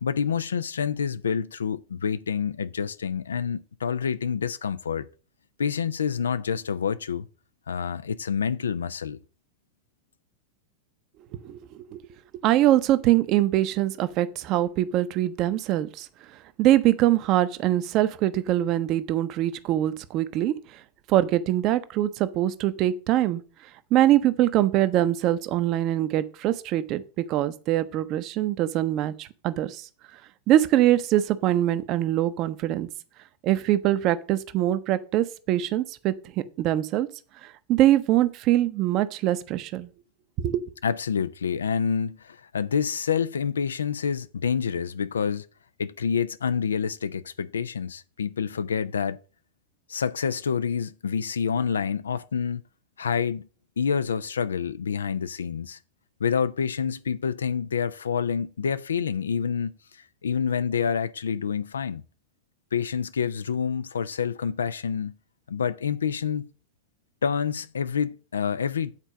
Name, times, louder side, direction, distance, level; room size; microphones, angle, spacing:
voice 1, 0.0-5.1 5.6-7.3 7.7-9.2 40.8-45.5 45.8-49.2 49.9-52.6 53.0-53.5 53.8-55.8 56.2-59.8 60.2-62.0 62.7-65.1 65.5-66.4 67.2-68.9, left 6 dB, 70° left, 0.5 m, -27 dB
voice 2, 11.4-12.0 12.4-16.1 16.6-20.5 21.1-23.4 23.9-27.0 27.3-29.9 30.5-32.9 33.4-36.1 36.6-37.1 37.7-39.9 40.4-40.6, right 13 dB, 40° right, 0.7 m, -23 dB
8.2 x 4.5 x 6.2 m
figure-of-eight pair, 90°, 0 cm